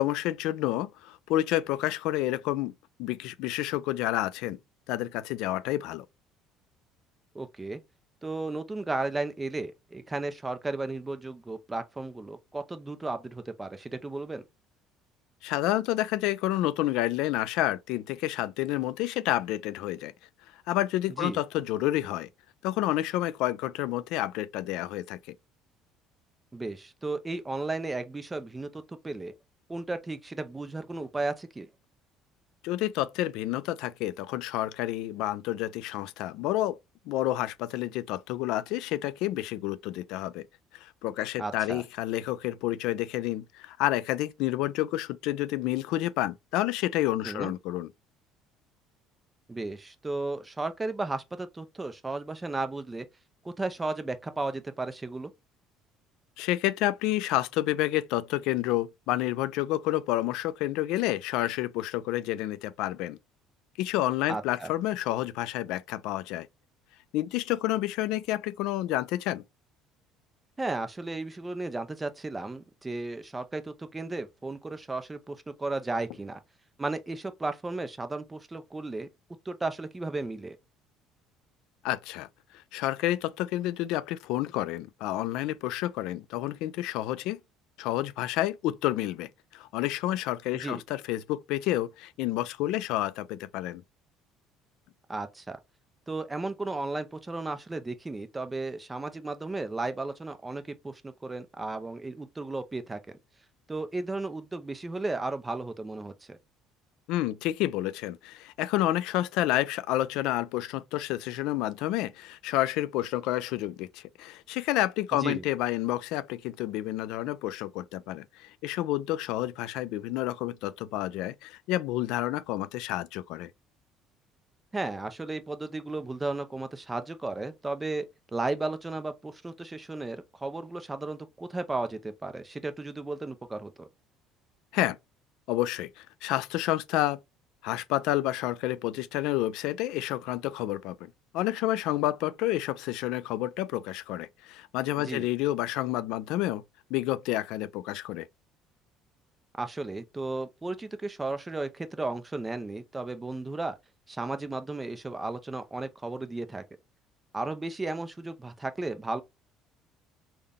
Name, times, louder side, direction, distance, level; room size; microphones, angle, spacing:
voice 1, 0.0-2.7 3.0-4.6 4.9-6.1 15.4-20.1 20.7-22.3 22.6-25.3 32.6-36.8 37.1-40.4 40.7-47.9 56.4-63.2 63.8-66.5 67.1-69.4 81.8-82.3 82.7-87.4 87.8-93.8 107.1-123.5 134.7-135.0 135.5-137.2 137.6-146.6 146.9-148.3, left 15 dB, 75° left, 0.3 m, -29 dB
voice 2, 7.3-7.8 8.2-14.4 21.2-21.4 26.5-29.3 29.7-31.7 41.4-41.8 47.2-47.5 49.5-53.1 53.4-55.3 64.3-64.7 70.6-76.4 76.8-79.1 79.5-80.6 90.5-90.8 95.1-95.6 96.1-103.0 103.7-106.4 115.2-115.4 124.7-128.1 128.3-133.9 145.0-145.3 149.6-153.8 154.1-156.6 157.3-159.2, right 2 dB, 15° right, 0.4 m, -34 dB
3.7 x 2.1 x 3.5 m
cardioid pair, 140°, 0 cm